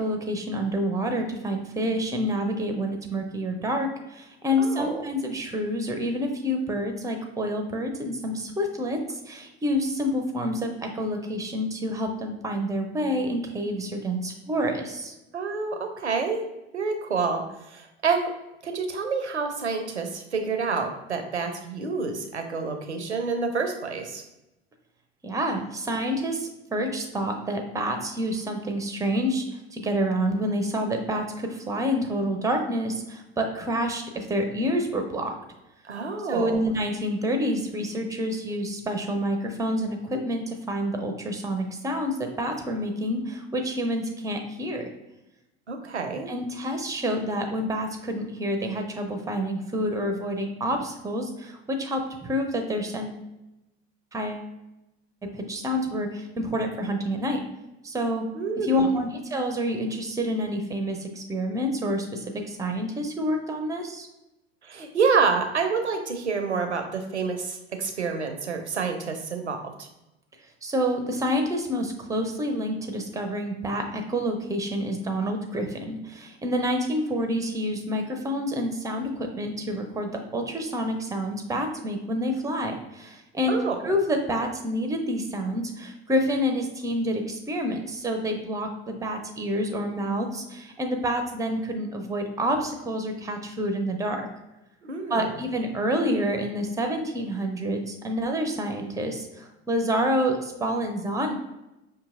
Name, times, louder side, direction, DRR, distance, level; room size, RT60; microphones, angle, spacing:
voice 1, 0.0-15.1 25.2-29.4 29.7-35.4 36.3-44.9 46.3-53.2 54.1-54.5 55.3-57.4 57.8-58.3 58.6-64.1 70.6-83.6 83.8-94.2 95.1-101.3, equal, 10° right, 5 dB, 0.5 m, -28 dB
voice 2, 4.6-5.0 15.3-16.5 16.7-18.3 18.6-24.2 35.8-36.7 45.7-46.3 58.3-58.9 64.6-69.9 83.5-83.8 94.8-95.3, right 5 dB, 85° right, 5 dB, 0.5 m, -28 dB
5.3 x 2.7 x 2.5 m, 0.93 s
figure-of-eight pair, 70°, 33 cm